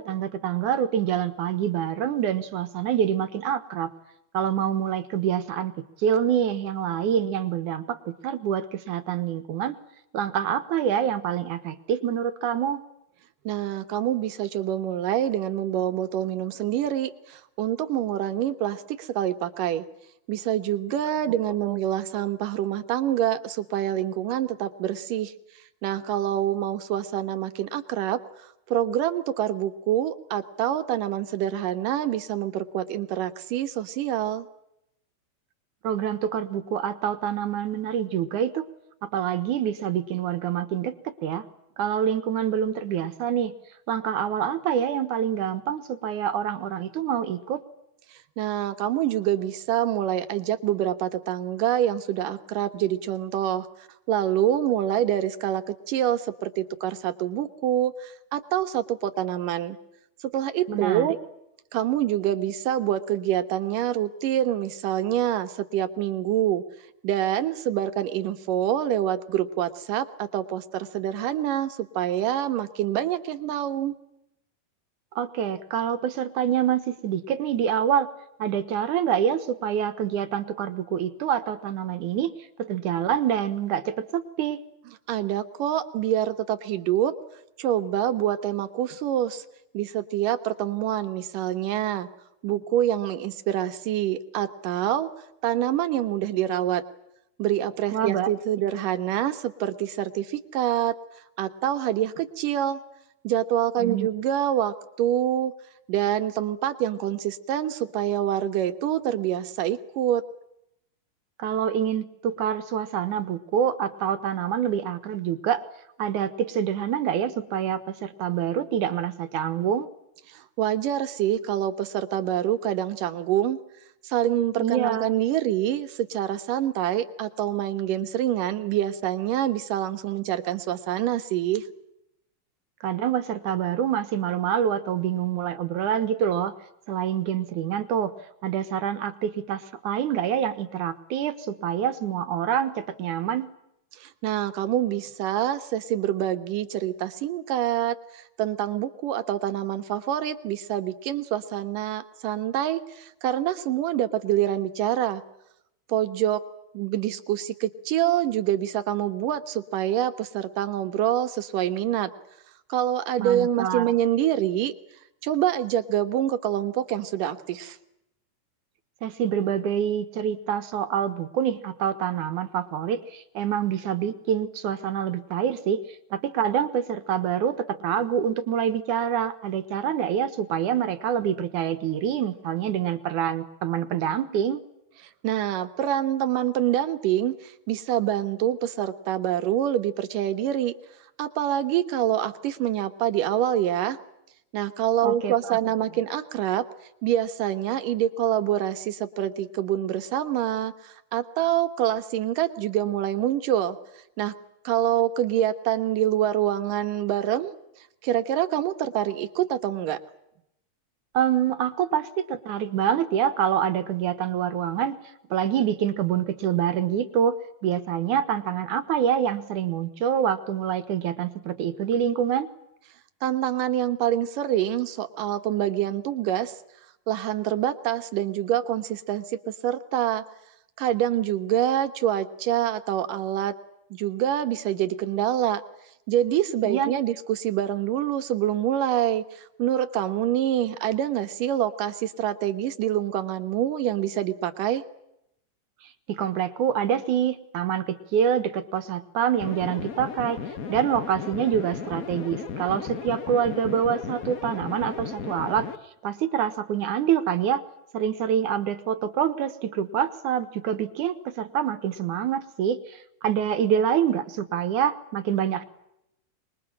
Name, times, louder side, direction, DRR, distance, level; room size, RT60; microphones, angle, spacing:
voice 1, 0.0-3.9 4.3-9.8 10.1-12.8 21.6-21.8 35.8-38.7 39.0-41.5 41.8-43.6 43.9-47.6 60.7-61.1 75.2-78.1 78.4-82.3 82.6-84.6 97.9-98.3 103.8-104.1 111.4-115.6 116.0-119.9 124.6-125.1 132.8-136.6 136.9-138.1 138.4-143.5 163.2-163.9 169.0-175.8 176.1-184.6 195.0-195.6 211.1-215.0 215.3-217.4 217.6-222.5 236.7-237.0 246.1-250.4 250.7-255.7 256.0-257.6 257.9-265.6, right 9 dB, 70° right, 11 dB, 2.7 m, -26 dB
voice 2, 13.4-19.9 20.3-25.3 25.8-28.2 28.7-34.5 48.4-53.7 54.1-59.8 60.3-61.2 61.7-66.6 67.0-73.9 85.1-87.1 87.6-89.4 89.7-92.1 92.4-95.1 95.4-96.8 97.4-100.9 101.4-102.8 103.2-105.5 105.9-110.2 120.3-123.6 124.0-131.6 144.0-155.2 155.9-156.4 156.7-162.1 162.7-164.7 165.2-167.8 185.2-190.7 191.2-194.0 194.5-196.6 197.0-203.8 204.2-204.3 204.6-207.5 208.0-210.0 223.2-226.5 227.1-230.2 230.8-233.5 233.9-235.6 236.1-244.8, right 12 dB, 85° right, 9 dB, 3.0 m, -26 dB
sound 1, 249.4-255.7, left 6 dB, 75° left, 0.8 m, -35 dB
26.0 x 22.0 x 8.8 m, 0.82 s
omnidirectional pair, 3.7 m